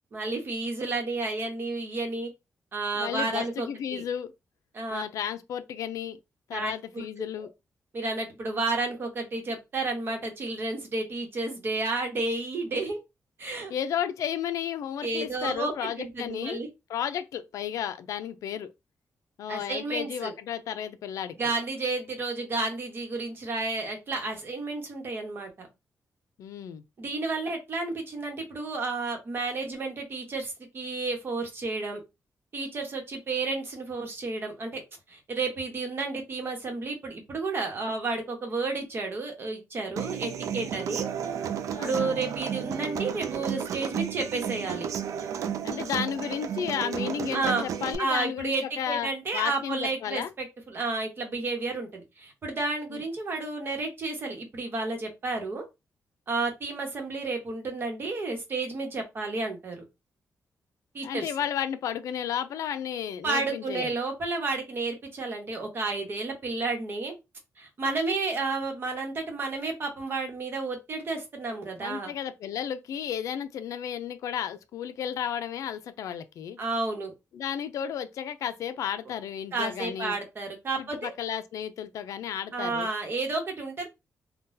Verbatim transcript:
మళ్ళీ ఫీజులని అయన్నీ ఇయ్యని ఆహ్, మళ్ళీ బస్సుకి వారానికొకటి ఫీజు, ఆ! ఆహ్, ట్రాన్స్‌పోర్ట్‌కని, తర్వాత ట్రాన్స్‌పోర్ట్ ఫీజులు. మీరన్నట్టు ఇప్పుడు వారానికొకటి చెప్తారనమాట. చిల్డ్రన్స్ డే, టీచర్స్ డే, ఆ డే, ఈ డే ఏదో ఒకటి చేయమని ఏదో హోంవర్క్‌లిస్తారు ప్రాజెక్ట్ ఒకటుంటుంది అని. మళ్ళీ. ప్రాజెక్ట్‌లు పైగా దానికి పేరు. ఓహ్! LKG assignments. ఒకటో తరగతి పిల్లాడికి. గాంధీ జయంతి రోజు గాంధీజీ గురించి రాయే అట్లా అసైన్‌మెంట్స్ ఉంటాయన్నమాట. హ్మ్. దీనివల్ల ఎట్లా అనిపించిందంటే ఇప్పుడు ఆహ్, మేనేజ్‌మెంట్ టీచర్స్‌కి ఫోర్స్ చేయడం. టీచర్స్ వచ్చి పేరెంట్స్‌ని ఫోర్స్ చేయడం. అంటే రేపు ఇది ఉందండి థీమ్ అసెంబ్లీ ఇప్పుడు ఇప్పుడు గూడా ఆహ్, వాడికొక వర్డ్ ఇచ్చాడు ఇచ్చారు ఎటికెట్ అని. ఇప్పుడు రేపు ఇది ఉందండి రేపు స్టేజ్ మీద చెప్పేసేయాలి. అంటే దాని గురించి ఆ మీనింగ్ ఆ! ఏంటో చెప్పాలి. ఆ! దాని ఇప్పుడు గురించి ఒక ఎటికెట్ అంటే ఆ వాక్యం పొలైట్, చెప్పాలా? రెస్పెక్ట్‌ఫుల్ ఆ! ఇట్లా బిహేవియర్ ఉంటది. ఇప్పుడు దాని హ్మ్. గురించి వాడు నరేట్ చేసాలి. ఇప్పుడు ఇవాళ చెప్పారు. ఆహ్, థీమ్ అసెంబ్లీ రేపు ఉంటుందండి. స్టేజ్ మీద చెప్పాలి అంటారు. అంటే టీచర్స్. ఇవాళ వాడిని పడుకునే లోపల వాడిని పడుకునే నేర్పించేయాలి. లోపల వాడికి నేర్పించాలంటే ఒక ఐదు ఏళ్ల పిల్లాడిని మనమే ఆహ్, మనంతట మనమే పాపం వాడి మీద ఒత్తిడి తెస్తున్నాం గదా! అంతే కదా! పిల్లలకి ఏదైనా చిన్నవి అన్నీ కూడా స్కూలుకెళ్ళి రావడమే అలసట వాళ్ళకి. అవును. దానికి తోడు వచ్చాక కాసేపు ఆడతారు ఇంట్లో కాసేపు గాని, ఆడతారు. కాపోతే చుట్టుపక్కల స్నేహితులతో గాని ఆ! ఆడతారు. ఏదో ఒకటి ఉంటది.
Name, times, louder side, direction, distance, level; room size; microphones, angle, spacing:
voice 1, 0.1-2.3 2.7-4.0 4.7-5.0 6.5-7.0 7.4-7.5 7.9-13.0 13.4-13.7 15.0-16.7 19.5-20.3 21.4-25.7 27.0-32.0 32.5-34.8 35.1-41.1 41.8-44.9 47.3-47.7 48.0-55.6 56.3-59.8 60.9-61.3 63.2-67.2 67.6-72.1 76.6-77.1 79.5-81.1 82.5-83.9, right 3 dB, 45° right, 1.0 m, -31 dB
voice 2, 2.9-4.3 4.9-6.2 6.5-7.5 13.7-16.6 16.9-18.7 19.4-21.4 26.4-26.8 41.7-42.2 45.6-50.3 52.9-53.0 61.0-63.9 71.8-76.6 77.3-80.1 80.8-82.9, left 9 dB, 90° left, 0.4 m, -33 dB
Human voice / Acoustic guitar, 40.0-47.9, right 8 dB, 80° right, 0.4 m, -33 dB
3.7 x 2.2 x 2.6 m
wide cardioid pair, 140°, 5 cm